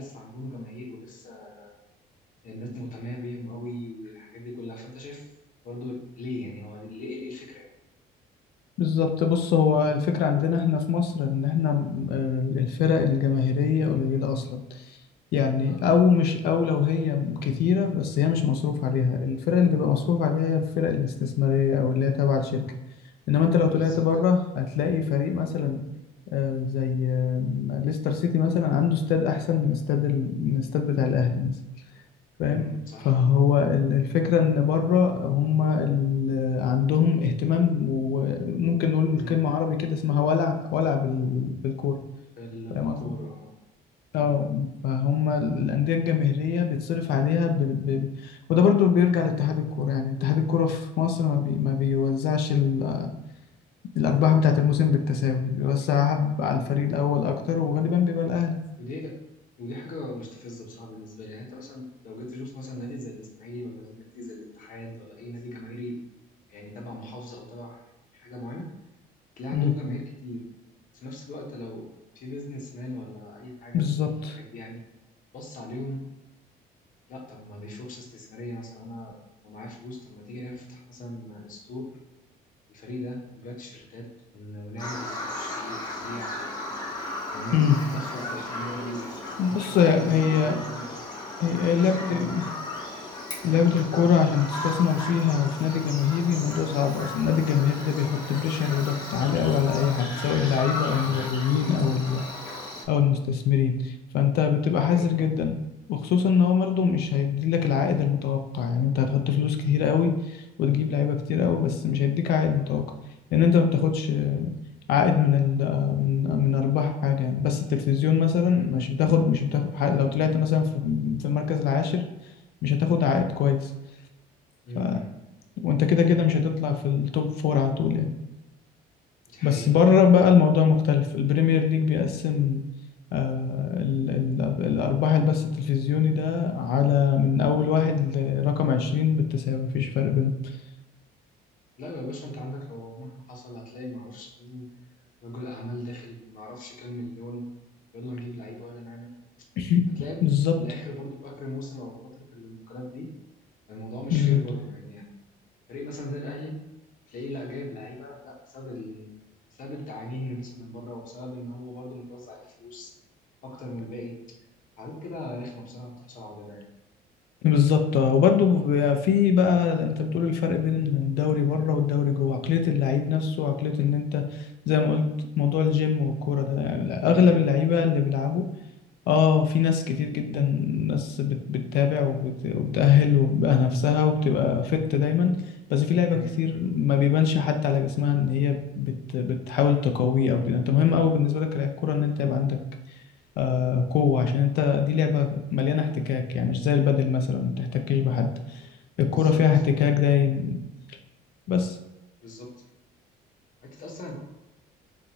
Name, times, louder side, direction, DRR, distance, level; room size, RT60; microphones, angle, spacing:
voice 1, 0.0-1.8 2.4-5.3 5.6-7.7 15.6-15.8 23.6-24.0 32.4-33.2 39.1-39.4 42.4-43.5 44.1-44.5 56.5-56.8 58.8-59.1 59.6-66.0 66.5-68.7 69.4-70.4 70.9-71.9 72.1-74.0 74.3-74.8 75.3-76.1 77.1-79.2 79.4-81.9 82.7-84.1 84.3-86.7 87.3-89.1 89.4-91.1 91.6-92.6 101.0-101.3 104.8-105.1 118.4-118.6 124.6-125.1 129.3-130.0 141.8-144.7 145.2-147.5 147.9-149.1 150.0-150.2 150.6-153.1 153.7-155.0 155.7-156.6 157.1-159.1 159.5-162.9 163.4-164.2 164.8-166.7 177.1-177.4 186.1-186.4 199.1-199.4 202.2-202.5 203.6-204.2, left 1 dB, 50° left, -1 dB, 0.9 m, -38 dB
voice 2, 8.8-14.8 15.3-22.6 23.3-25.8 26.3-31.6 32.4-32.6 33.0-42.0 42.7-43.1 44.1-53.1 54.0-58.6 69.5-69.7 73.7-74.4 87.5-87.8 89.4-90.6 91.4-92.4 93.4-102.2 102.9-105.5 105.9-112.8 113.3-114.5 114.9-122.1 122.6-123.7 124.8-125.0 125.6-128.1 129.4-132.6 133.1-140.3 149.6-149.9 150.2-150.6 154.1-154.4 167.4-175.0 175.4-178.5 179.1-185.4 185.7-192.6 193.4-198.7 199.0-200.6 200.9-201.0 201.5-201.8, left 7 dB, 70° left, 5 dB, 0.5 m, -23 dB
Bird vocalization bird call bird song, 84.8-102.8, left 2 dB, 25° left, 0.9 m, -36 dB
3.9 x 2.5 x 2.9 m, 0.99 s
cardioid pair, 110°, 17 cm